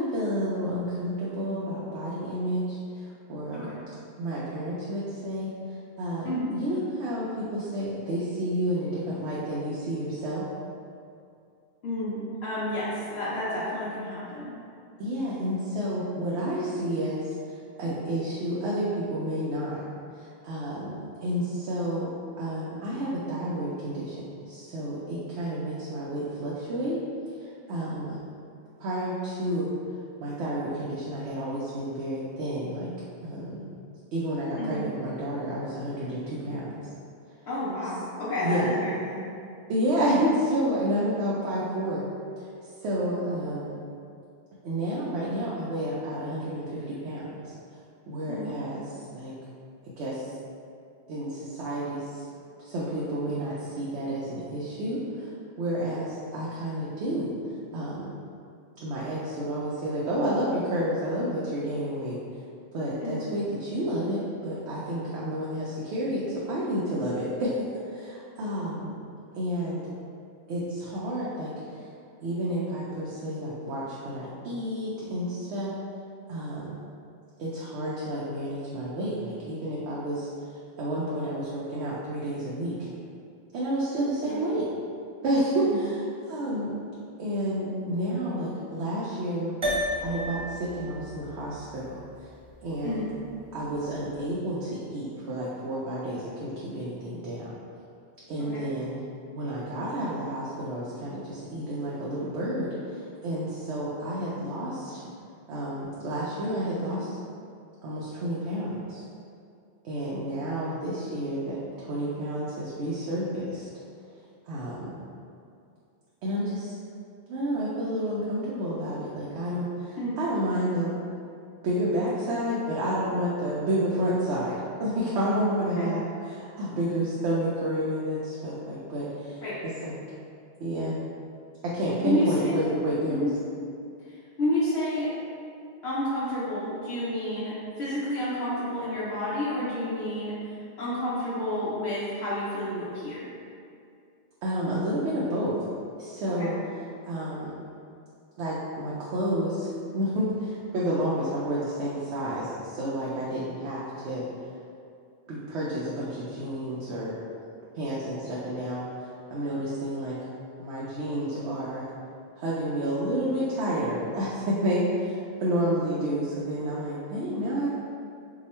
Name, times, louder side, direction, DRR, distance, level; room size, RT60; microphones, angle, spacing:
voice 1, 0.0-3.7 4.2-5.5 6.0-10.4 15.0-17.2 17.8-19.8 20.2-22.1 22.4-24.2 24.5-27.0 27.7-28.2 28.8-29.7 30.2-32.9 33.2-33.7 34.1-36.7 38.4-38.7 39.7-42.0 42.8-43.8 44.6-47.3 48.1-48.8 49.1-49.3 50.0-50.3 51.1-52.2 52.6-55.3 55.6-57.3 57.7-58.1 58.8-62.2 62.7-67.5 67.8-68.9 69.3-69.8 70.5-71.8 72.2-75.7 76.3-76.8 77.4-80.3 80.8-82.7 83.5-84.6 85.2-86.7 87.2-89.5 90.0-92.0 92.6-93.1 93.5-97.5 98.3-99.0 99.3-103.0 103.2-104.9 105.5-107.2 107.8-109.0 109.8-113.7 114.5-115.0 116.2-116.7 117.3-120.9 121.6-129.4 129.8-129.9 130.6-131.0 131.6-133.3 144.4-145.5 146.0-146.6 147.1-147.5 148.4-154.2 155.3-157.1 157.7-158.9 159.3-160.3 160.6-161.8 162.4-167.7, right 1 dB, 75° right, -7 dB, 0.8 m, -30 dB
voice 2, 11.8-14.5 34.6-34.9 36.4-36.5 37.5-39.3 48.3-48.5 63.0-63.2 84.2-84.4 85.7-85.8 92.8-93.1 98.5-98.6 120.0-120.2 125.7-125.9 129.4-129.6 132.0-132.6 133.1-133.3 134.1-135.1 135.8-143.3 146.4-146.5, left 1 dB, 70° left, -9 dB, 0.9 m, -30 dB
sound 1, 89.6-94.2, equal, 40° right, 0.4 m, -35 dB
2.8 x 2.3 x 4.1 m, 2.4 s
omnidirectional pair, 1.2 m